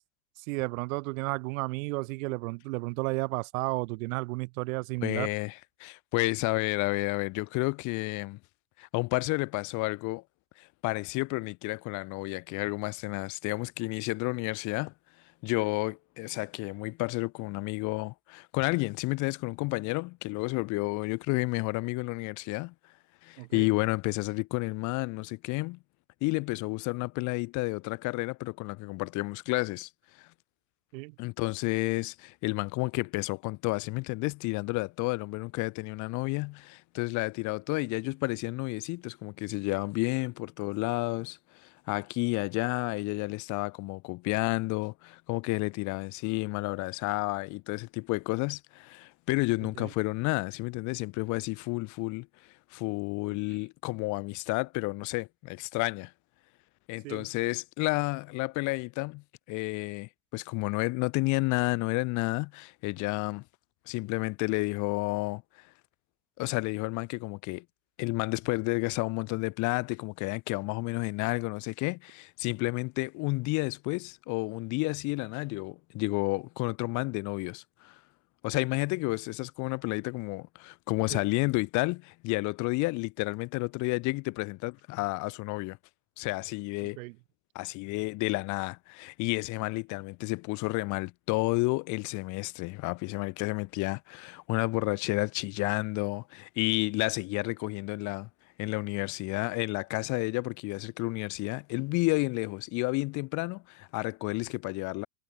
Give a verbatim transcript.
si de pronto tú tienes algún amigo así que de pronto, de pronto le haya pasado o tú tienes alguna historia similar. Pues, pues a ver, a ver, a ver, yo creo que a un parce le pasó algo parecido, pero ni siquiera con la novia, que es algo más tenaz. Digamos que iniciando la universidad, yo eh, saqué muy parcero con un amigo, con alguien, ¿sí me entiendes? Con un compañero, que luego se volvió, yo creo que mi mejor amigo en la universidad. Ok, Y bueno, empecé a salir con el man, no sé qué, y le empezó a gustar una peladita de otra carrera, pero con la que compartíamos clases. sí, Entonces, el man como que empezó con todo, ¿así me entendés? Tirándole a todo, el hombre nunca había tenido una novia, entonces la había tirado toda y ya ellos parecían noviecitos, como que se llevaban bien por todos lados, aquí, allá, ella ya le estaba como copiando, como que le tiraba encima, lo abrazaba y todo ese tipo de cosas, pero ellos nunca ok, fueron nada, ¿sí me entendés? Siempre fue así full, full, full, como amistad, pero no sé, extraña. sí, Entonces la, la peladita, eh, pues como no, e- no tenía nada, no era nada, ella simplemente le dijo, o sea, le dijo al man que como que el man después de haber gastado un montón de plata y como que habían quedado más o menos en algo, no sé qué, simplemente un día después o un día así de la nada llegó, llegó con otro man de novios. O sea, imagínate que vos estás con una peladita como, como sí. saliendo y tal, y al otro día, literalmente al otro día llega y te presenta a, a su novio. O sea, así Ok, de, así de, de la nada. Y ese man literalmente se puso re mal todo el semestre. Papi, ese marica se metía unas borracheras chillando y la seguía recogiendo en la, en la universidad, en la casa de ella, porque iba a cerca de la universidad. Él vivía bien lejos, iba bien temprano a recogerles que para llevarla.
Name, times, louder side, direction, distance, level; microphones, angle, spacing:
voice 1, 0.4-5.3 23.4-23.7 30.9-31.1 49.8-49.9 57.0-57.3 81.1-81.2 86.8-87.2, right 25 dB, 60° right, 3.4 m, -33 dB
voice 2, 5.0-5.5 5.8-8.4 8.8-10.2 10.6-14.9 15.4-22.7 23.2-25.8 26.2-29.9 30.2-30.3 31.2-56.1 56.9-63.4 63.9-65.4 66.4-67.6 68.0-78.0 78.4-85.8 86.2-87.0 87.5-98.3 98.6-105.1, left 24 dB, 40° left, 1.5 m, -31 dB
supercardioid pair, 155°, 46 cm